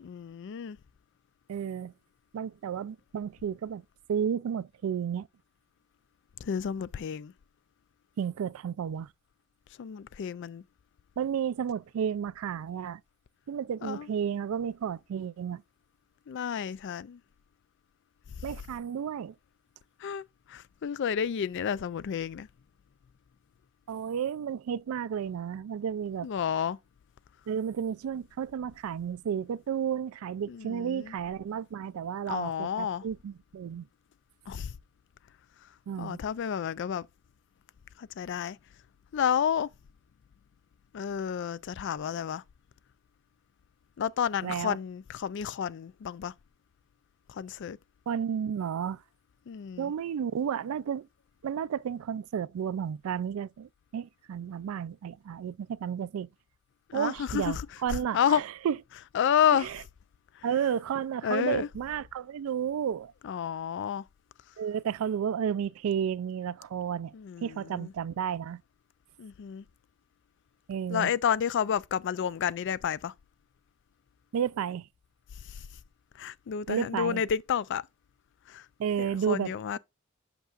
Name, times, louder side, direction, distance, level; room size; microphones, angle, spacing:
voice 1, 0.0-0.8 6.4-7.3 9.8-10.6 13.8-14.0 16.3-17.2 20.0-20.2 20.5-22.5 26.2-26.8 30.5-31.0 32.3-33.0 34.5-34.7 36.0-37.0 38.2-38.6 39.1-39.7 40.9-42.4 44.0-46.3 47.4-47.8 49.5-49.9 56.9-57.5 58.1-58.4 59.2-59.7 61.2-61.7 63.3-64.0 67.1-67.5 67.7-67.9 69.2-69.6 70.9-73.1 76.2-77.8 78.5-78.6 79.0-79.8, left 8 dB, 60° left, 0.3 m, -30 dB
voice 2, 1.5-1.9 2.3-3.8 4.1-5.3 8.2-9.1 11.2-13.0 13.5-15.6 18.4-19.3 23.9-26.3 27.5-33.9 35.9-36.2 44.4-44.8 48.1-49.0 49.8-51.1 51.4-56.3 56.9-58.8 59.5-59.8 60.4-63.1 64.6-67.1 67.4-68.6 70.7-71.1 74.3-74.9 76.7-77.2 78.8-79.8, right 8 dB, 75° right, 0.3 m, -32 dB
8.1 x 6.0 x 2.4 m
head